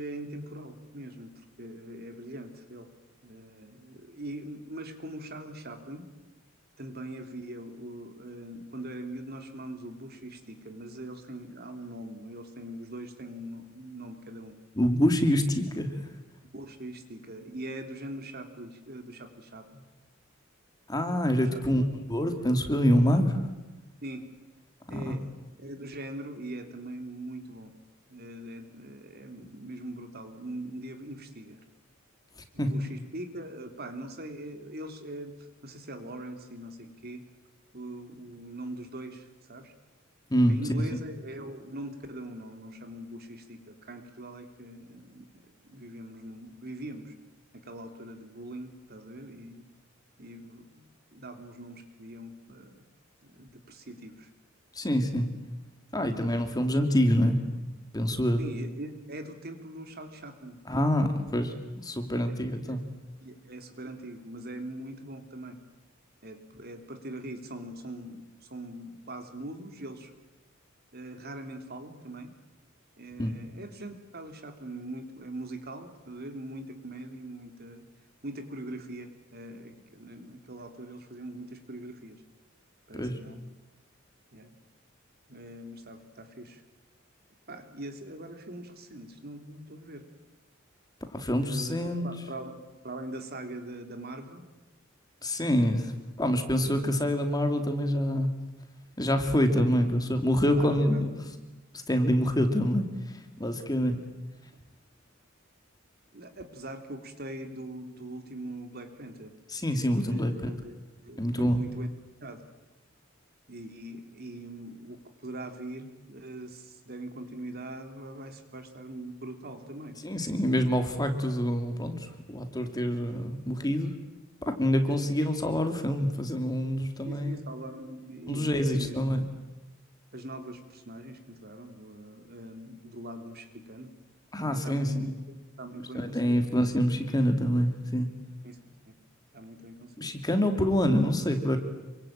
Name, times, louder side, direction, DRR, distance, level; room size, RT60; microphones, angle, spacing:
voice 1, 0.0-2.9 3.2-6.1 6.8-14.5 16.5-19.8 21.3-22.0 22.3-22.5 24.0-24.3 24.9-27.7 28.1-31.6 32.5-35.3 35.6-37.2 37.7-39.7 40.5-47.1 47.5-49.6 50.2-52.8 53.3-54.3 58.4-60.6 62.6-62.8 63.2-65.6 66.2-70.1 70.9-72.3 73.0-77.8 78.2-82.2 82.9-83.4 84.3-84.5 85.3-86.6 87.5-90.1 91.4-94.4 96.6-97.2 100.6-101.3 103.8-104.0 104.3-104.4 106.1-109.3 110.0-111.9 112.2-112.4 113.5-120.0 127.0-129.3 130.1-133.9 134.4-136.4 138.4-138.9 139.3-140.1, right 1 dB, 50° right, 6 dB, 3.3 m, -42 dB
voice 2, 14.8-15.9 20.9-21.8 22.1-23.4 24.9-25.1 32.6-32.7 40.3-40.6 54.7-55.3 55.9-57.4 57.9-58.4 60.7-62.8 73.2-73.3 82.9-83.1 91.1-92.1 95.2-95.9 96.2-98.3 99.0-101.2 101.9-102.9 103.4-104.0 109.5-110.5 111.2-111.6 120.0-123.9 124.4-127.4 128.3-129.2 134.3-135.1 135.9-138.1 140.0-141.6, equal, 20° left, 6 dB, 2.6 m, -26 dB
27.5 x 24.0 x 8.9 m, 1.1 s
head